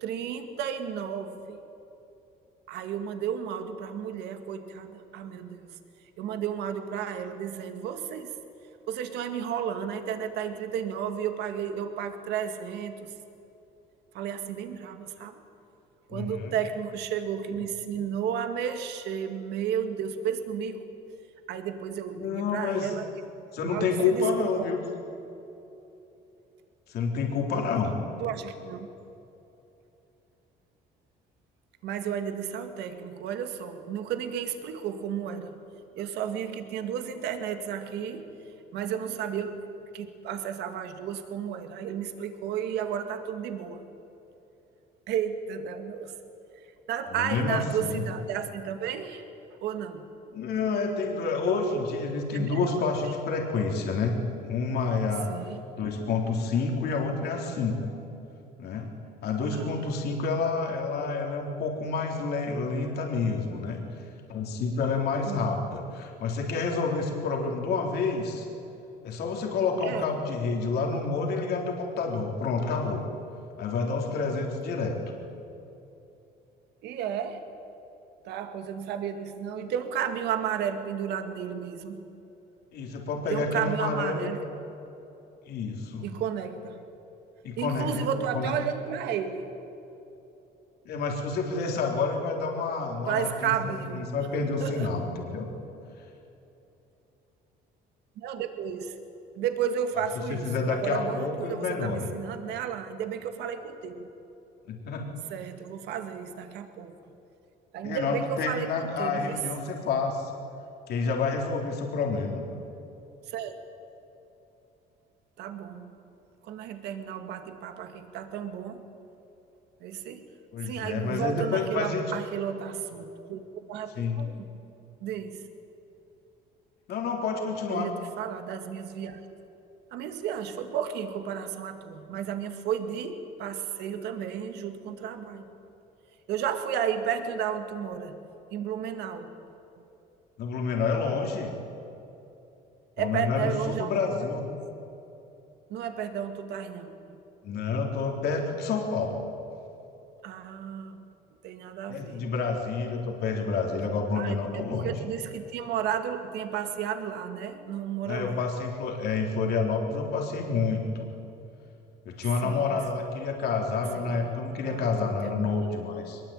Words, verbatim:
trinta e nove. Aí eu mandei um áudio para a mulher, coitada. Ah, meu Deus. Eu mandei um áudio para ela dizendo, vocês, vocês estão aí me enrolando, a internet está em trinta e nove e eu, paguei, eu pago trezentos. Falei assim, bem brava, sabe? Quando uhum. o técnico chegou, que me ensinou a mexer, meu Deus, pensa no mico. Aí depois eu liguei para ela. Você não tem culpa não, viu? Você não tem culpa não. Tu acha que não? Mas eu ainda disse ao técnico, olha só, nunca ninguém explicou como era. Eu só via que tinha duas internets aqui, mas eu não sabia que acessava as duas como era. Aí ele me explicou e agora tá tudo de boa. Eita, Deus. Aí na sua cidade é assim também? Ou não? Não, é, tem, hoje em dia eles têm duas faixas de frequência, né? Uma é a dois ponto cinco e a outra é a cinco. Né? A dois ponto cinco ela, ela, ela é um pouco mais lenta mesmo, né? A cinco ela é mais rápida. Mas você quer resolver esse problema de uma vez, é só você colocar um cabo de rede lá no modem e ligar no teu computador. Pronto, acabou. Aí vai dar os trezentos direto. E é? Tá, pois eu não sabia disso não. E tem um caminho amarelo pendurado nele mesmo. Isso, você pode pegar tem um caminho amarelo. amarelo. Isso. E conecta. E Inclusive conecta. eu tô até olhando para ele. É, mas se você fizer isso agora, vai dar uma... Vai escabar. Você vai perder o sinal, entendeu? Não, depois. Depois eu faço isso. Se você isso. fizer daqui agora, a pouco, você tá me ensinando, né, Alain? Ainda bem que eu falei contigo. Certo, eu vou fazer isso daqui a pouco. Ainda é, bem que eu falei na, contigo. A reunião você faz, que aí já vai resolver seu problema. Certo. Tá bom. Quando a gente terminar o bate-papo aqui, que tá tão bom. Esse... Sim, é, aí voltando aqui a gente... aquele outro assunto. Sim. Diz. Não, não, pode continuar. Eu ia te falar das minhas viagens. As minhas viagens foi pouquinho em comparação à tua, mas a minha foi de passeio também, junto com o trabalho. Eu já fui aí, perto da onde tu mora, em Blumenau. No Blumenau é longe. É perto é longe do Brasil. Não é perto de onde tu tá aí, não? Não, eu tô perto de São Paulo. Ah, tem nada a ver. De Brasília, eu tô perto de Brasília, agora Blumenau é porque tu disse que tinha morado, tinha passeado lá, né? Não morou. É, eu passei em Florianópolis, eu passei muito. Eu tinha uma sim, namorada sim. que queria casar, mas na época eu não queria casar, não, era novo demais.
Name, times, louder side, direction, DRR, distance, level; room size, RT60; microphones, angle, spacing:
voice 1, 0.0-1.6 2.7-5.8 6.2-8.3 8.9-13.1 14.1-15.3 16.1-20.8 21.5-23.1 23.6-24.7 28.2-28.9 31.8-35.6 36.0-39.6 39.9-43.8 45.1-46.1 46.9-49.2 49.6-50.1 52.3-53.1 55.3-55.6 59.5-59.7 65.3-65.4 69.8-70.1 76.8-77.4 78.2-82.1 83.3-84.4 86.0-86.8 87.6-89.5 93.1-94.2 94.6-94.9 98.2-99.0 99.4-104.1 105.3-106.9 107.7-109.4 113.3-113.5 115.4-116.0 116.4-118.9 119.8-120.2 120.6-124.3 125.0-125.4 127.7-129.2 129.9-135.5 136.3-138.2 138.5-139.3 143.0-144.6 145.7-146.9 150.2-151.1 151.4-152.3 154.1-158.4 162.4-162.8 163.9-164.3 164.6-165.7, right 8 dB, 80° right, 7 dB, 2.0 m, -33 dB
voice 2, 16.1-16.5 22.2-22.9 23.5-24.8 26.9-27.9 47.1-48.0 50.3-54.2 54.4-55.3 55.7-57.9 58.6-58.9 59.2-63.8 64.3-68.5 69.0-73.0 73.6-75.0 82.7-84.3 85.5-86.1 87.4-88.1 88.3-88.5 90.9-95.5 96.0-96.1 100.4-102.1 104.7-105.0 107.8-110.3 110.9-112.4 120.5-122.0 124.0-124.2 126.9-127.9 140.4-141.5 143.0-144.5 147.4-149.2 151.9-154.9 158.1-161.1 162.1-166.2, left 4 dB, 70° left, 1 dB, 3.8 m, -29 dB
23.0 x 21.0 x 9.0 m, 2.9 s
cardioid pair, 110°, 17 cm